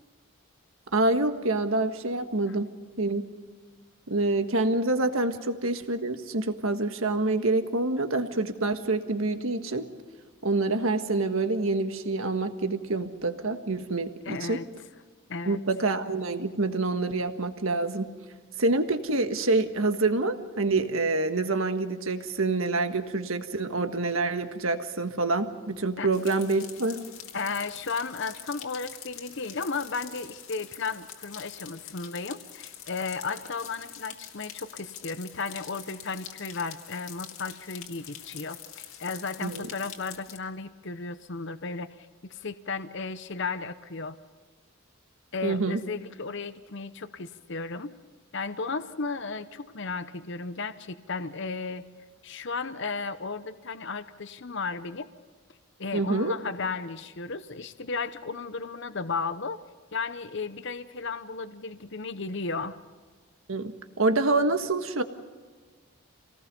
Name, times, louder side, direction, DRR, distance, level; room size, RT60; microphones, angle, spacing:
voice 1, 0.9-2.7 3.0-3.2 4.1-9.9 10.4-14.6 15.5-18.1 18.6-27.0 39.4-39.7 45.4-45.8 55.9-56.3 63.5-63.7 64.0-65.0, right 2 dB, 75° right, 7 dB, 1.6 m, -27 dB
voice 2, 14.2-14.7 15.3-15.6 26.0-26.1 27.3-44.2 45.3-47.9 48.3-51.8 52.2-55.1 55.8-59.6 59.9-62.8, left 4 dB, 55° left, 11 dB, 0.8 m, -34 dB
sound 1, 26.1-40.4, left 9 dB, 75° left, 2.1 m, -45 dB
27.0 x 18.5 x 5.5 m, 1.4 s
head